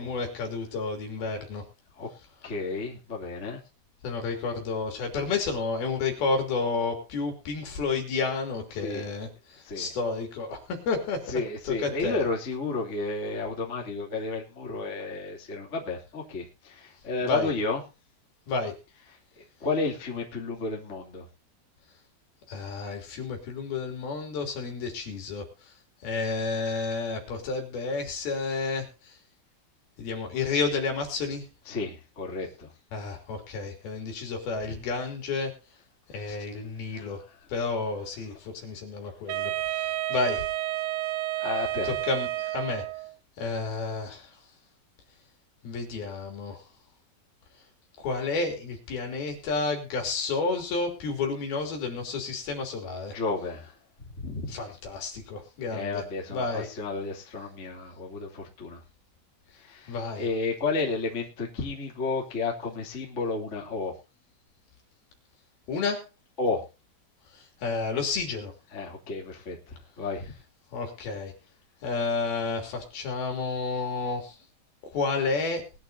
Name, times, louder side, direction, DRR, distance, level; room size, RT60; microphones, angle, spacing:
voice 1, 0.0-1.6 4.0-9.3 9.8-11.4 11.6-12.2 17.2-17.5 18.5-18.7 22.5-25.4 26.0-28.9 30.0-31.4 32.9-35.5 36.1-37.2 37.5-40.5 41.8-42.8 43.4-44.3 45.6-46.6 48.0-53.1 54.5-56.0 56.3-56.7 59.9-60.3 65.7-66.0 67.6-68.5 70.7-71.3 71.8-74.3 74.9-75.6, left 4 dB, 55° left, 3 dB, 4.6 m, -30 dB
voice 2, 2.4-3.6 8.7-9.1 9.6-9.9 11.3-17.8 19.6-21.2 31.7-32.7 36.9-37.1 41.4-42.0 53.1-53.7 54.2-54.6 55.7-58.8 59.6-63.9 66.4-66.6 68.7-70.3, left 3 dB, 20° left, -1 dB, 2.1 m, -32 dB
Wind instrument woodwind instrument, 39.3-43.2, right 17 dB, 80° right, 2.8 m, -30 dB
21.5 x 11.0 x 2.7 m, 0.30 s
omnidirectional pair, 5.6 m